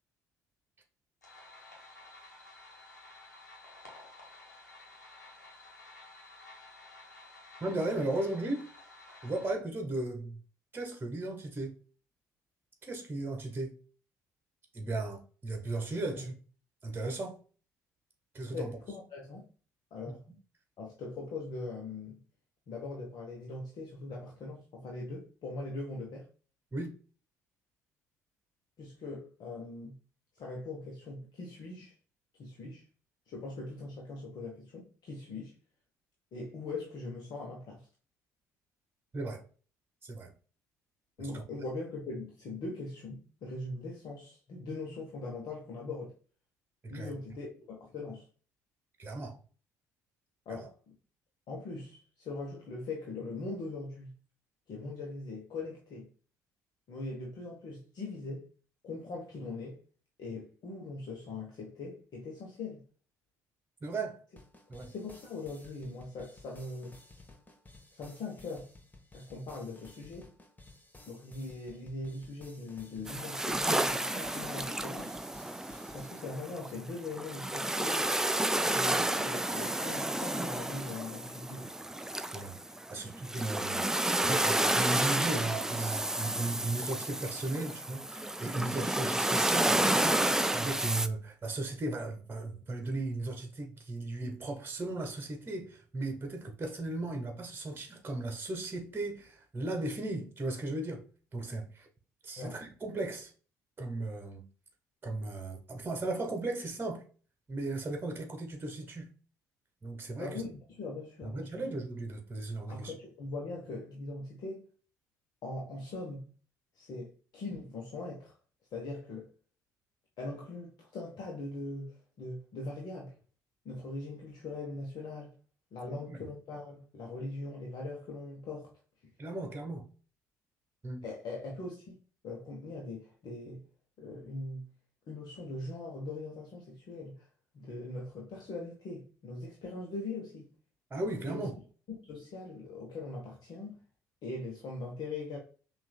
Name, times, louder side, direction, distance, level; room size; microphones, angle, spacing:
sound 1, 1.2-9.5, left 2 dB, 85° left, 1.0 m, -53 dB
voice 1, 7.6-8.7 9.2-10.4 10.7-11.7 12.8-13.8 14.7-16.3 16.8-17.4 18.3-18.7 26.7-26.9 39.1-39.4 40.0-40.3 41.2-41.4 46.8-47.1 49.0-49.4 50.5-50.7 63.8-64.2 64.7-64.9 82.3-82.5 82.9-83.8 84.2-89.8 90.5-101.0 101.3-101.9 102.2-103.3 103.8-104.5 105.0-107.0 107.5-109.1 109.8-110.3 111.2-112.9 125.9-126.2 129.2-129.8 130.8-131.0 140.9-141.5, right 2 dB, 25° right, 1.2 m, -36 dB
voice 2, 18.5-19.5 19.9-20.2 20.8-22.2 22.7-26.2 28.8-30.0 30.3-31.9 32.4-32.8 33.3-35.6 36.3-37.9 41.2-46.1 46.9-48.3 50.5-51.0 51.5-54.1 54.7-56.1 56.9-58.5 58.8-59.8 60.2-62.9 64.9-66.9 67.9-68.7 69.1-70.3 71.1-75.2 75.9-78.1 78.6-81.7 102.4-102.6 110.2-111.5 112.7-114.6 115.4-116.3 116.7-118.4 118.7-119.3 120.2-123.2 123.6-125.4 125.7-128.7 131.0-132.0 132.2-133.7 134.0-134.7 135.1-137.3 137.5-140.5 141.3-141.5 142.0-143.8 144.2-145.4, left 3 dB, 50° left, 1.1 m, -41 dB
sound 2, 64.4-76.1, left 2 dB, 20° left, 1.0 m, -56 dB
sound 3, 73.1-91.1, right 1 dB, 5° right, 0.3 m, -31 dB
5.9 x 2.6 x 2.2 m
figure-of-eight pair, 50°, 9 cm